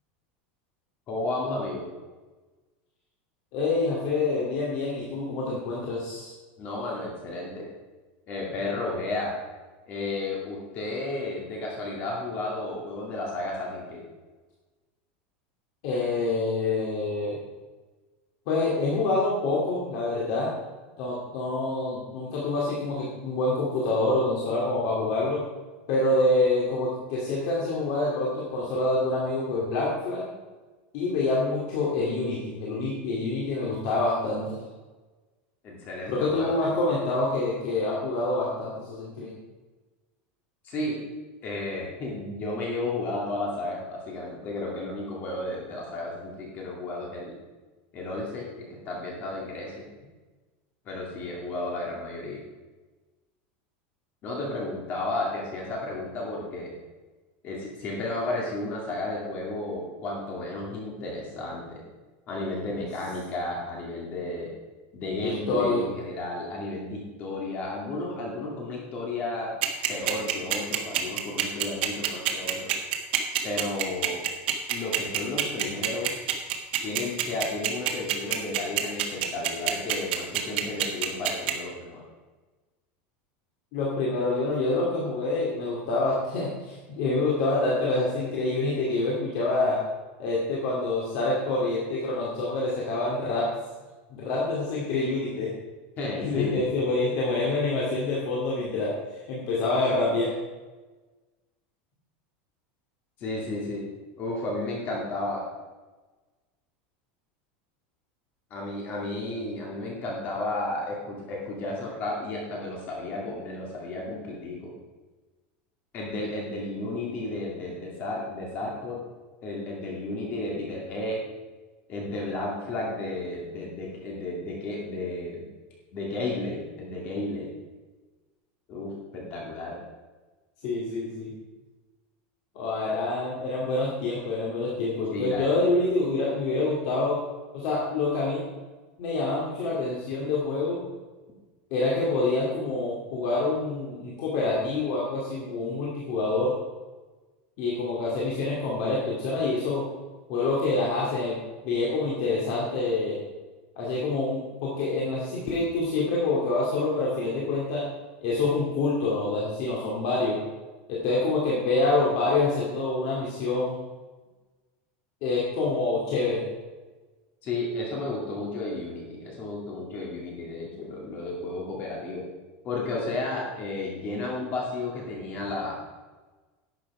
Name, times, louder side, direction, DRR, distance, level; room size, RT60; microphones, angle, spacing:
voice 1, 1.1-1.9 6.6-7.7 8.3-9.3 9.9-14.0 35.6-36.7 40.6-41.0 41.4-47.4 47.9-49.8 50.8-52.4 54.2-56.7 57.4-61.8 62.3-64.5 64.9-69.5 69.9-72.7 73.4-74.2 74.7-76.3 76.8-82.0 96.0-96.7 103.2-103.9 104.2-105.4 108.5-114.7 115.9-119.0 119.4-121.2 121.9-125.5 125.9-127.5 128.7-129.8 135.1-135.6 167.4-172.3 172.6-175.8, left 2 dB, 30° left, -2 dB, 2.4 m, -33 dB
voice 2, 3.5-6.3 15.8-17.4 18.5-20.5 21.0-25.4 25.9-30.2 30.9-34.6 36.1-39.3 65.2-65.8 83.7-89.8 90.2-93.5 94.1-95.5 96.2-100.3 130.6-131.3 132.5-137.2 137.5-138.4 139.0-140.8 141.7-146.5 147.6-149.9 150.3-151.4 151.6-153.2 153.8-157.9 158.2-160.4 160.9-163.8 165.2-166.4, left 2 dB, 50° left, -5 dB, 2.4 m, -26 dB
sound 1, 69.6-81.5, right 15 dB, 70° right, 1.5 m, -25 dB
11.5 x 8.4 x 4.9 m, 1.3 s
supercardioid pair, 175°, 6 cm